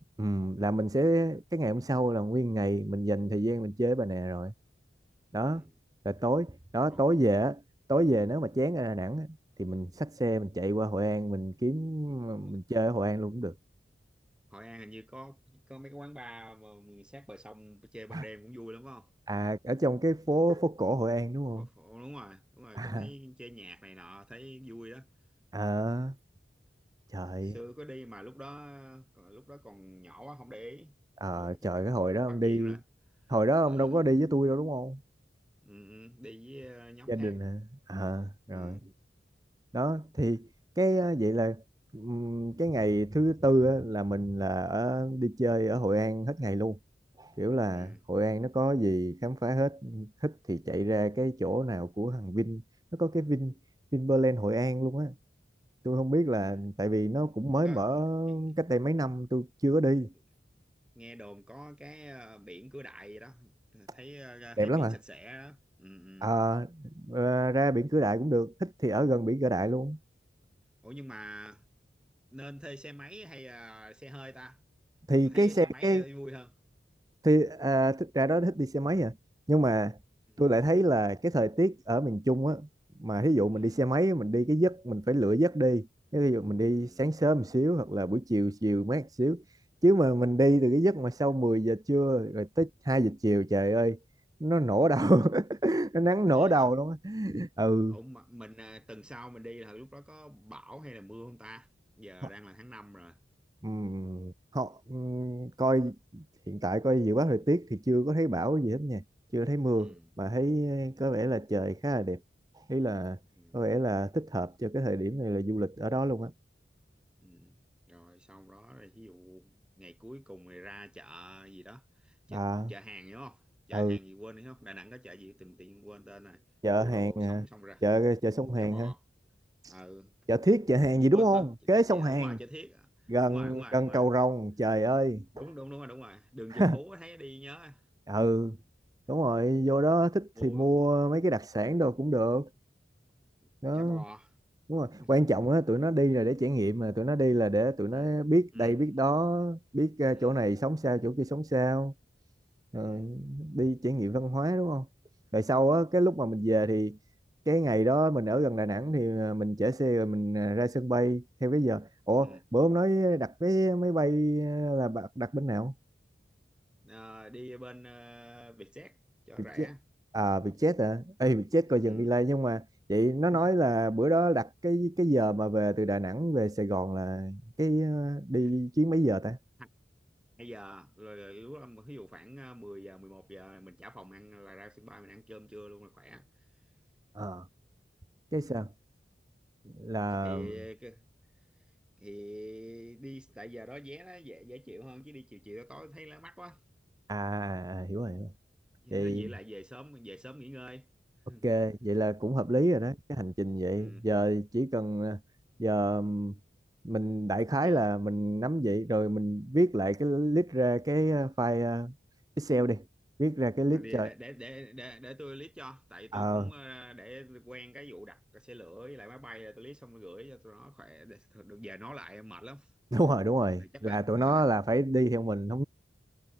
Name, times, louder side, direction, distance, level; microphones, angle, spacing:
voice 1, 0.2-4.5 5.3-5.6 6.0-7.6 7.9-9.3 9.6-13.5 18.1-18.2 19.3-21.7 22.7-23.1 25.5-26.1 27.1-27.5 31.2-32.8 33.3-35.0 37.1-37.6 37.9-38.8 39.7-40.5 40.8-41.6 41.9-46.8 47.2-52.6 52.9-53.5 53.9-55.1 55.8-60.1 64.6-64.9 66.2-70.0 75.1-76.0 77.2-79.1 79.5-80.0 80.4-82.7 83.0-85.9 86.1-89.4 89.8-94.0 94.4-98.0 103.6-109.0 109.3-112.2 112.7-113.2 113.5-116.3 122.3-122.7 123.7-124.0 126.6-127.4 127.8-128.9 129.6-129.8 130.3-132.4 133.1-135.2 136.6-136.8 138.1-138.6 139.1-142.5 143.6-144.0 144.7-151.9 152.7-154.9 155.3-157.0 157.5-165.7 169.6-169.7 170.1-179.4 187.2-187.4 188.3-188.7 189.8-190.5 197.1-198.3 198.9-199.3 201.4-205.2 205.6-206.3 206.8-211.9 212.4-212.8 213.2-214.1 216.1-216.5 222.9-225.6, right 1 dB, 20° right, 0.7 m, -27 dB
voice 2, 5.4-5.8 6.9-7.0 12.4-12.6 14.5-19.1 20.3-20.5 21.6-25.1 27.3-30.9 31.3-32.8 33.7-33.9 35.6-37.4 38.5-38.8 47.7-48.0 50.7-51.0 56.2-56.6 57.6-57.9 58.2-58.5 61.0-66.3 70.8-71.6 72.3-74.6 75.2-76.5 80.3-80.4 83.5-83.8 86.7-87.1 90.6-90.7 96.3-96.7 97.9-101.7 102.0-103.2 109.7-110.1 113.4-113.6 117.2-117.6 117.9-123.4 123.7-126.4 126.7-127.8 128.4-129.0 129.7-130.1 130.9-131.4 131.7-132.9 133.2-134.0 135.3-137.8 140.4-140.7 143.4-144.3 145.0-145.2 147.9-148.1 148.5-148.8 150.0-150.4 152.8-153.1 162.2-162.4 166.8-169.0 169.3-169.8 171.8-172.1 173.3-173.5 178.4-178.5 179.6-179.7 180.4-186.3 188.4-188.7 190.1-191.0 192.0-196.6 198.8-200.9 201.3-201.7 203.7-204.1 207.6-207.9 211.1-211.3 213.7-222.7 223.4-224.8, equal, 5° right, 3.5 m, -47 dB
head